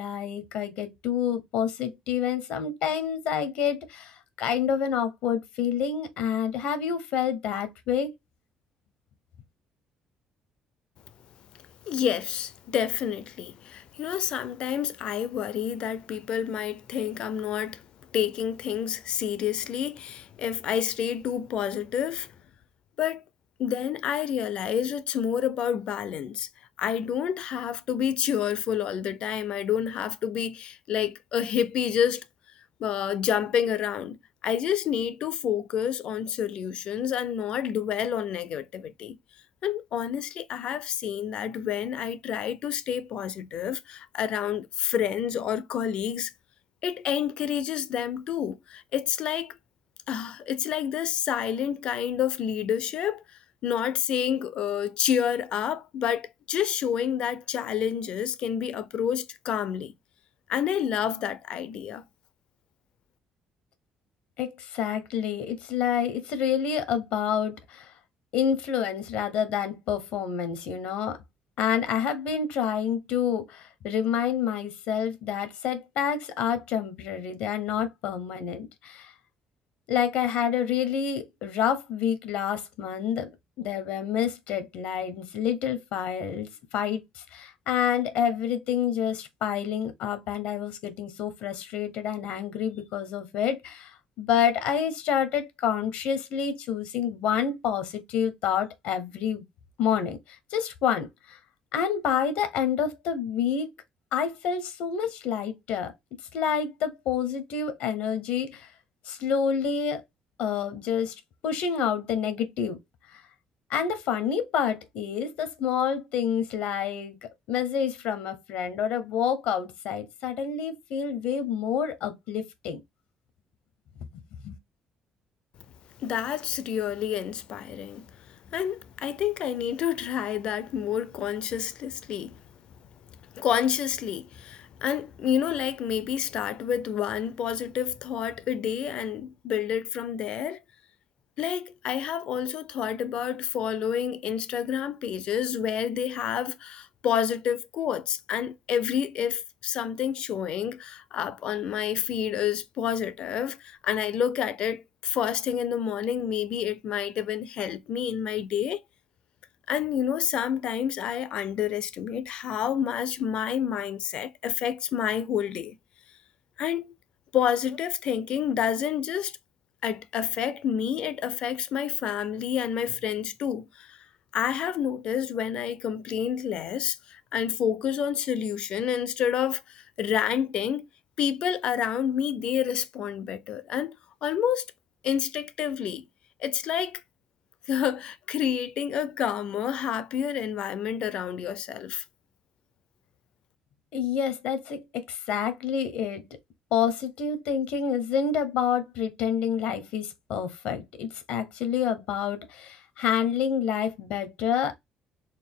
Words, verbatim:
Like I get too positive and sometimes I get kind of an awkward feeling. And have you felt that way? Yes, definitely. You know, sometimes I worry that people might think I'm not taking things seriously if I stay too positive. But then I realize it's more about balance. I don't have to be cheerful all the time. I don't have to be like a hippie just uh, jumping around. I just need to focus on solutions and not dwell on negativity. And honestly, I have seen that when I try to stay positive around friends or colleagues, it encourages them too. It's like uh, it's like this silent kind of leadership, not saying uh, cheer up, but just showing that challenges can be approached calmly. And I love that idea. Exactly. It's like it's really about influence rather than performance, you know. And I have been trying to remind myself that setbacks are temporary, they are not permanent. Like I had a really rough week last month. There were missed deadlines, little files, fights, and everything just piling up. And I was getting so frustrated and angry because of it. But I started consciously choosing one positive thought every morning, just one. And by the end of the week, I felt so much lighter. It's like the positive energy slowly uh, just pushing out the negative. And the funny part is the small things like message from a friend or a walk outside suddenly feel way more uplifting. That's really inspiring. And I think I need to try that more consciously. Consciously. And you know, like maybe start with one positive thought a day and build it from there. Like, I have also thought about following Instagram pages where they have positive quotes, and every if something showing up on my feed is positive and I look at it first thing in the morning, maybe it might even help me in my day. And you know, sometimes I underestimate how much my mindset affects my whole day. And positive thinking doesn't just at- affect me, it affects my family and my friends too. I have noticed when I complain less and focus on solution instead of ranting, people around me they respond better and almost instinctively. It's like creating a calmer, happier environment around yourself. Yes, that's e- exactly it. Positive thinking isn't about pretending life is perfect. It's actually about handling life better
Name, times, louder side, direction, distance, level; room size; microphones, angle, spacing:
voice 1, 0.0-8.1 64.4-67.9 68.3-71.2 71.6-79.1 79.9-83.3 83.6-99.4 99.8-100.2 100.5-101.4 101.7-103.7 104.1-105.9 106.3-108.7 109.0-110.0 110.4-111.2 111.4-112.8 113.1-113.2 113.7-117.2 117.5-122.8 124.4-124.6 193.9-196.3 196.7-204.7, left 8 dB, 75° left, 0.8 m, -28 dB
voice 2, 11.9-17.9 18.1-22.3 23.0-23.2 23.6-26.5 26.8-32.2 32.8-34.2 34.4-39.2 39.6-46.3 46.8-49.6 50.1-53.2 53.6-59.9 60.5-62.0 126.0-132.4 133.3-140.6 141.4-158.8 159.7-165.8 166.6-166.9 167.3-169.4 169.8-174.0 174.3-180.9 181.2-184.0 184.2-184.6 185.0-186.0 186.4-187.0 187.7-192.0, left 9 dB, 50° left, 0.4 m, -29 dB
4.2 x 2.2 x 3.5 m
cardioid pair, 170°, 2 cm